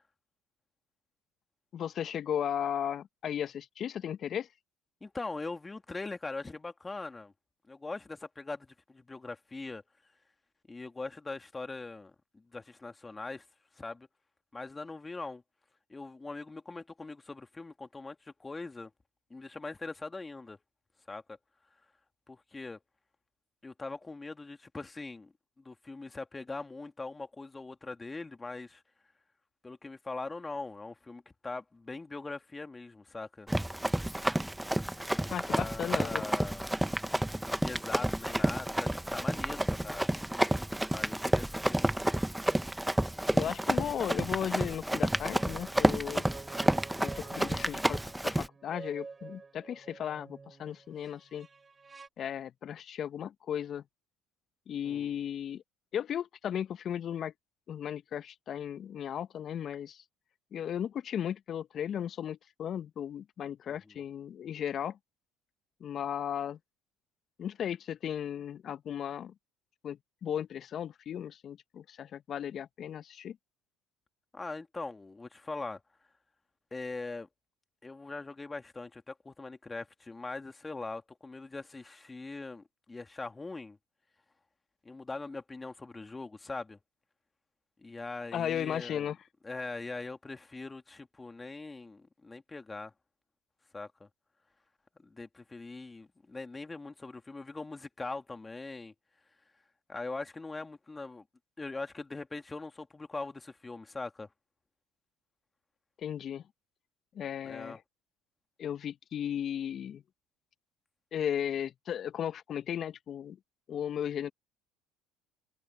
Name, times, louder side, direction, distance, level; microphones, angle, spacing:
voice 1, 1.7-4.5 35.3-36.2 43.3-46.3 47.0-51.5 52.2-53.8 54.7-55.6 55.9-57.3 57.7-60.0 60.5-65.0 65.8-66.6 67.4-69.3 69.8-73.4 88.3-89.2 106.0-106.4 107.2-107.8 108.6-110.0 111.1-113.4 113.7-114.3, left 9 dB, 50° left, 1.8 m, -36 dB
voice 2, 5.0-7.3 7.7-9.8 10.7-13.4 13.7-14.1 14.5-15.4 15.9-18.9 19.3-20.6 21.1-21.4 22.3-22.8 23.6-28.8 29.6-33.5 35.1-36.7 37.4-40.1 40.9-41.9 46.9-47.3 54.8-55.2 63.7-64.0 74.3-75.8 76.7-77.3 77.8-83.8 84.8-86.8 87.8-89.1 89.4-92.9 93.7-94.1 95.0-98.9 99.9-101.2 101.6-104.3 107.4-107.8, left 3 dB, 20° left, 2.5 m, -41 dB
Run, 33.5-48.5, right 1 dB, 5° right, 1.2 m, -30 dB
sound 1, 42.6-42.8 43.9-52.1, right 4 dB, 30° right, 3.9 m, -50 dB
hypercardioid pair, 65°, 0 cm